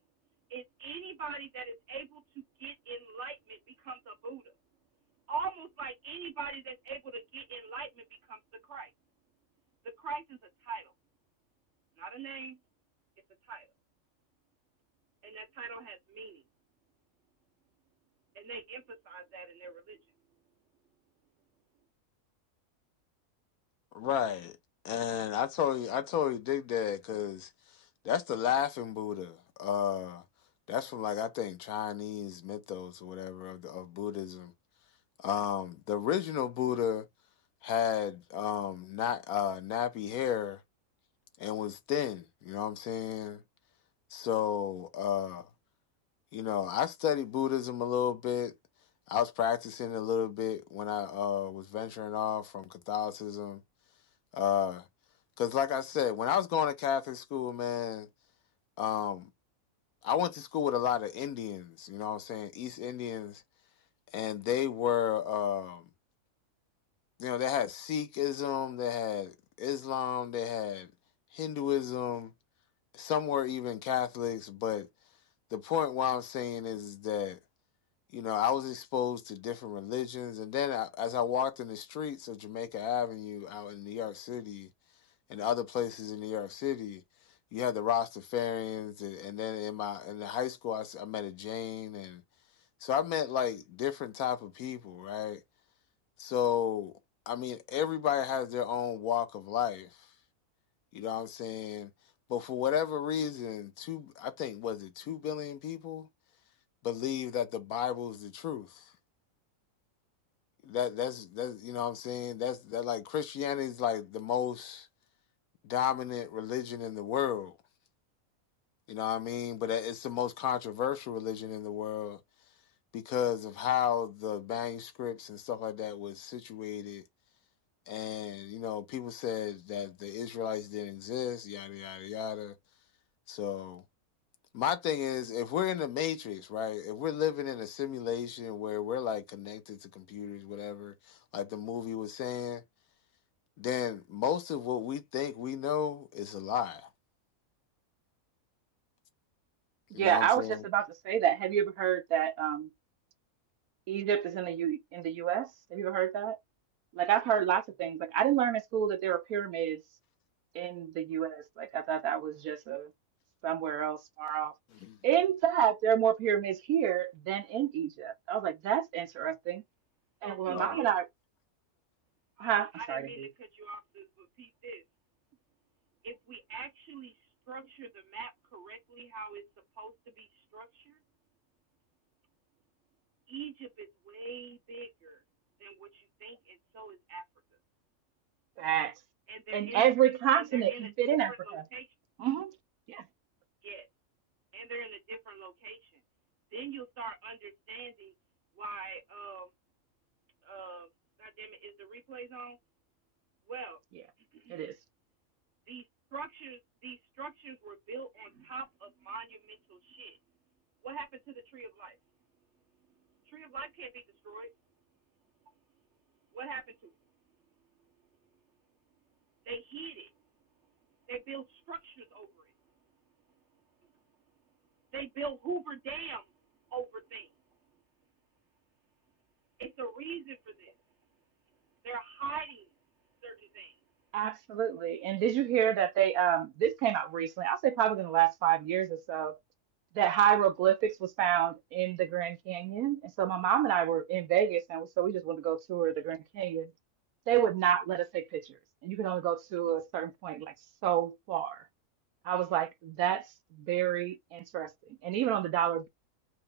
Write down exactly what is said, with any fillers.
is anybody that is able to get enlightenment becomes a Buddha. Almost like anybody that's able to get enlightenment becomes the Christ. The Christ is a title, not a name. It's a title. And that title has meaning. And they emphasize that in their religion. Right. And I totally, I totally dig that because that's the laughing Buddha. Uh, that's from like I think Chinese mythos or whatever of, the, of Buddhism. Um, the original Buddha had um not uh nappy hair and was thin. You know what I'm saying? So uh, you know, I studied Buddhism a little bit. I was practicing a little bit when I uh was venturing off from Catholicism. Uh, cause like I said, when I was going to Catholic school, man, um, I went to school with a lot of Indians, you know what I'm saying? East Indians, and they were, um, you know, they had Sikhism, they had Islam, they had Hinduism, some were even Catholics, but the point what I'm saying is that, you know, I was exposed to different religions. And then I, as I walked in the streets of Jamaica Avenue out in New York City and other places in New York City, you had the Rastafarians. And, and then in my in the high school, I, I met a Jain. And so I met like different type of people, right? So, I mean, everybody has their own walk of life. You know what I'm saying? But for whatever reason, two, I think, was it two billion people? Believe that the Bible is the truth. That that's that's you know what I'm saying? That's that like Christianity is like the most dominant religion in the world. You know what I mean? But it's the most controversial religion in the world because of how the manuscripts and stuff like that was situated. And, you know, people said that the Israelites didn't exist, yada yada yada. So my thing is, if we're in the Matrix, right, if we're living in a simulation where we're, like, connected to computers, whatever, like the movie was saying, then most of what we think we know is a lie. You yeah, I was saying? just about to say that. Have you ever heard that um, Egypt is in the U- in the U S? Have you ever heard that? Like, I've heard lots of things. Like, I didn't learn in school that there were pyramids in the U S. Like, I thought that was just a... somewhere else far off. Mm-hmm. In fact, there are more pyramids here than in Egypt. I was like, that's interesting. And when Mom and I, huh? I'm sorry. I didn't mean to cut you off, but repeat this. If we actually structure the map correctly, how it's supposed to be structured, Egypt is way bigger than what you think, and so is Africa. Facts. And, and every continent can fit in Africa. Mm-hmm. Yeah. Yes, and they're in a different location. Then you'll start understanding why, um, uh, goddamn it, is the replays on? Well, yeah, it is. These structures, these structures were built on top of monumental shit. What happened to the Tree of Life? Tree of Life can't be destroyed. What happened to it? They hid it. They built structures over it. They built Hoover Dam over things. It's a reason for this. They're hiding certain things. Absolutely. And did you hear that they, um, this came out recently, I'll say probably in the last five years or so, that hieroglyphics was found in the Grand Canyon. And so my mom and I were in Vegas, and so we just wanted to go tour the Grand Canyon. They would not let us take pictures. And you can only go to a certain point, like so far. I was like, that's very interesting. And even on the dollar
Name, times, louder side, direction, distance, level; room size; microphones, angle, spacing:
voice 1, 0.5-2.2 2.6-4.5 5.3-8.4 8.7-8.9 10.0-10.4 10.6-10.9 12.0-12.6 13.5-13.7 15.2-16.4 18.3-20.0 170.2-170.9 172.4-174.8 176.0-177.1 177.5-179.4 179.8-181.0 183.3-185.2 185.6-187.2 189.3-191.9 193.6-193.9 194.5-195.9 196.5-198.1 198.6-199.5 200.4-200.9 201.2-202.6 203.5-203.8 204.3-204.6 205.7-205.8 206.1-210.2 210.8-212.0 213.3-214.5 216.3-216.9 219.5-220.1 221.1-222.4 224.9-226.2 226.7-227.3 229.6-230.7 231.8-232.7 233.2-233.7, right 4 dB, 55° right, 1.2 m, -43 dB
voice 2, 23.9-24.6 24.8-27.5 28.0-30.2 30.7-34.5 35.2-37.1 37.6-40.6 41.4-43.4 44.1-45.5 46.3-48.5 49.1-53.6 54.3-54.9 55.4-58.1 58.8-59.3 60.0-63.4 64.1-65.8 67.2-70.9 71.3-72.3 72.9-74.9 75.5-77.4 78.1-84.7 85.3-87.0 87.5-92.2 92.8-95.4 96.2-96.9 97.3-99.9 100.9-101.9 102.3-106.1 106.8-108.8 110.6-114.9 115.6-117.5 118.9-122.2 122.9-127.0 127.9-132.5 133.3-133.8 134.5-142.6 143.6-146.9 149.9-150.6 164.8-165.0 170.5-170.8, left 9 dB, 90° left, 1.2 m, -33 dB
voice 3, 149.9-152.7 153.9-156.4 156.9-159.8 160.5-162.9 163.4-164.5 165.0-169.6 170.2-171.1 172.4-173.3 188.6-188.9 189.5-191.6 192.2-192.5 192.9-193.0 204.5-204.8 234.1-239.4 239.9-246.7 247.3-248.6 248.8-250.5 250.8-251.6 252.2-253.3 253.5-254.7 255.0-255.9, right 10 dB, 85° right, 1.2 m, -29 dB
4.8 x 2.0 x 3.3 m
omnidirectional pair, 1.5 m